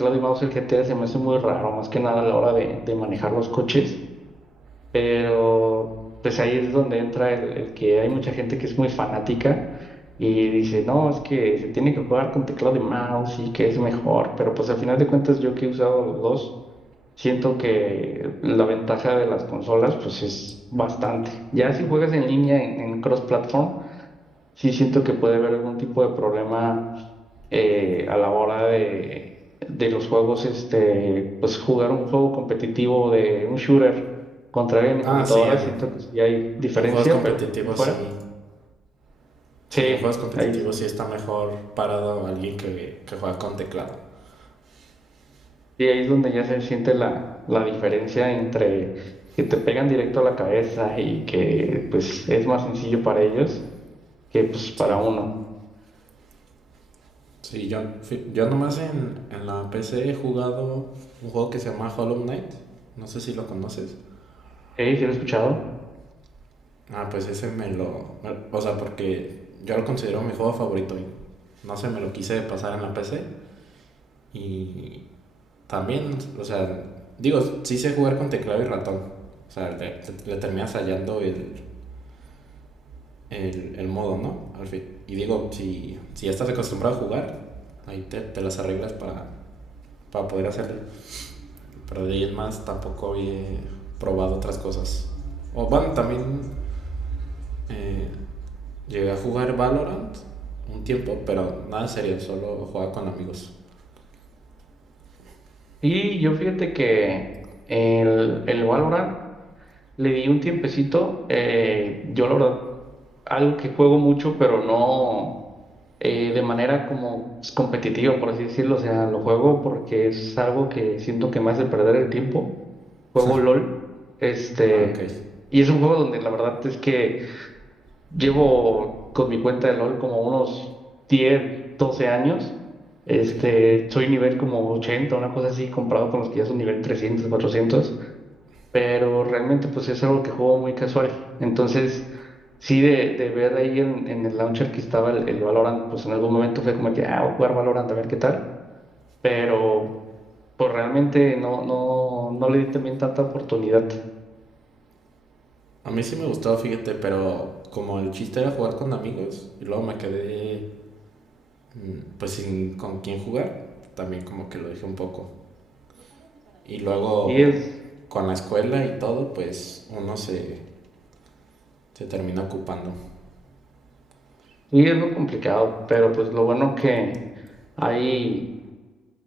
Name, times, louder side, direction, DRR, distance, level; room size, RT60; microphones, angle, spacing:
voice 1, 0.0-3.9 4.9-5.9 6.2-9.6 10.2-16.5 17.2-23.7 24.6-26.8 27.5-29.2 29.7-34.0 34.5-35.8 36.1-37.3 37.8-38.0 39.7-40.0 40.4-40.5 45.8-47.2 47.5-48.9 49.4-53.6 54.3-55.2 64.8-65.6 105.8-107.2 107.7-109.1 110.0-112.5 113.3-115.3 116.0-117.2 117.6-122.4 123.1-123.7 124.2-124.9 125.5-127.5 128.1-128.9 129.1-130.7 131.1-131.5 131.8-132.5 133.1-138.1 138.7-141.1 141.4-142.3 142.6-148.4 149.2-149.9 150.6-154.0 167.3-167.5 174.7-177.1 177.8-178.4, right 1 dB, 15° right, 4 dB, 0.5 m, -21 dB
voice 2, 35.0-35.7 36.8-38.1 39.7-43.9 54.8-55.0 57.4-60.9 61.2-62.4 63.0-63.9 66.9-69.2 69.6-71.1 71.6-73.3 74.3-75.0 75.7-76.9 77.2-79.0 79.6-81.6 83.3-84.8 85.1-87.3 87.9-89.3 90.1-91.4 91.9-93.7 94.0-96.5 97.7-98.2 98.9-100.1 100.7-103.5 123.2-123.4 124.7-125.1 133.1-133.4 137.5-137.6 155.8-157.5 157.7-160.6 161.7-163.5 164.0-165.2 166.7-167.6 168.1-170.6 172.0-173.0, right 4 dB, 70° right, 4 dB, 0.3 m, -27 dB
4.8 x 2.8 x 2.5 m, 1.3 s
cardioid pair, 90°, 0 cm